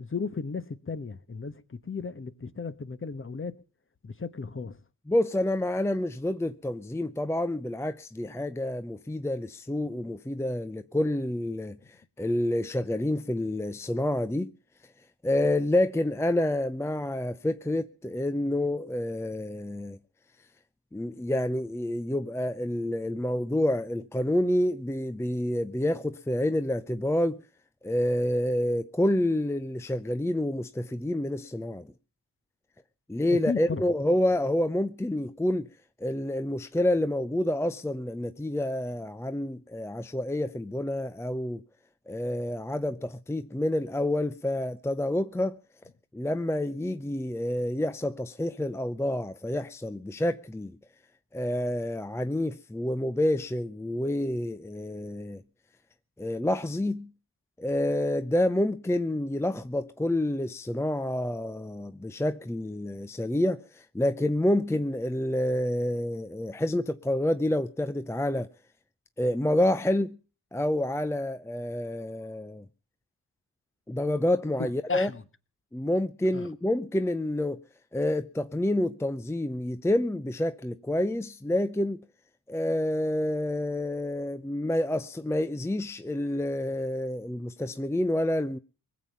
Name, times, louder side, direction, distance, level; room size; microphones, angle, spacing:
voice 1, 0.0-3.5 4.0-4.8 33.5-33.8 74.6-75.2 76.3-76.4, left 5 dB, 35° left, 1.3 m, -34 dB
voice 2, 5.1-11.8 12.2-14.5 15.2-20.0 20.9-27.4 27.8-31.9 33.1-35.7 36.0-41.6 42.1-45.6 46.1-50.8 51.3-55.4 56.2-57.1 57.6-68.5 69.2-70.2 70.5-72.6 73.9-75.1 75.7-77.6 77.9-82.0 82.5-88.6, left 1 dB, 5° left, 0.6 m, -28 dB
20.0 x 7.5 x 6.9 m
cardioid pair, 55°, 37 cm